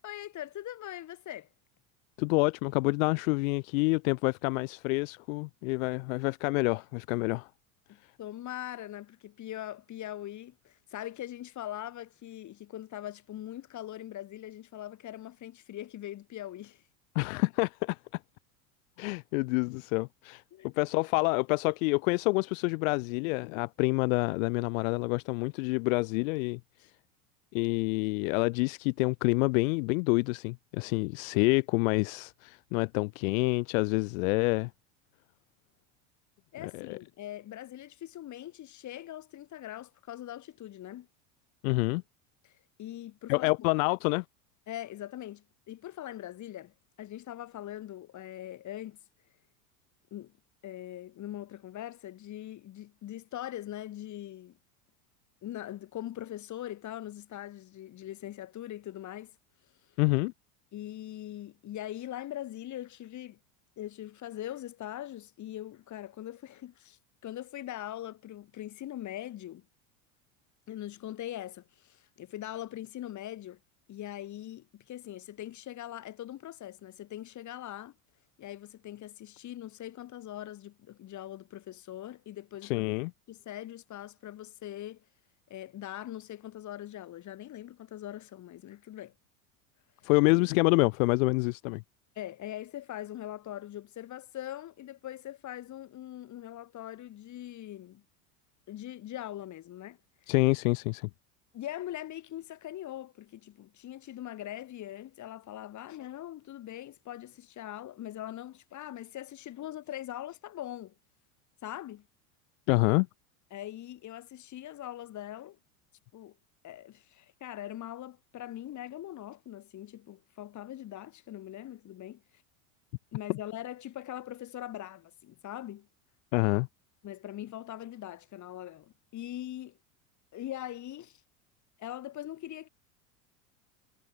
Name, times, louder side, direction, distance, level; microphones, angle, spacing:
voice 1, 0.0-1.5 7.9-16.8 20.5-20.7 26.8-26.9 36.5-41.1 42.4-42.5 42.8-43.6 44.7-49.0 50.1-50.3 50.6-54.6 55.4-59.4 60.7-63.4 63.8-69.7 70.7-73.6 73.9-77.9 78.4-83.0 83.3-85.0 85.5-89.1 92.2-98.0 98.7-100.0 100.3-100.4 101.5-110.9 111.6-112.0 113.5-115.6 116.1-116.3 116.6-122.2 123.1-125.9 127.0-129.8 130.3-131.2 131.8-132.7, left 13 dB, 40° left, 6.2 m, -42 dB
voice 2, 2.2-7.5 17.2-18.0 19.0-26.6 27.5-34.7 36.6-37.0 41.6-42.0 43.3-44.2 60.0-60.3 82.6-83.1 90.0-91.8 100.3-101.1 112.7-113.1 126.3-126.7, left 28 dB, 65° left, 2.2 m, -27 dB
supercardioid pair, 105°, 43 cm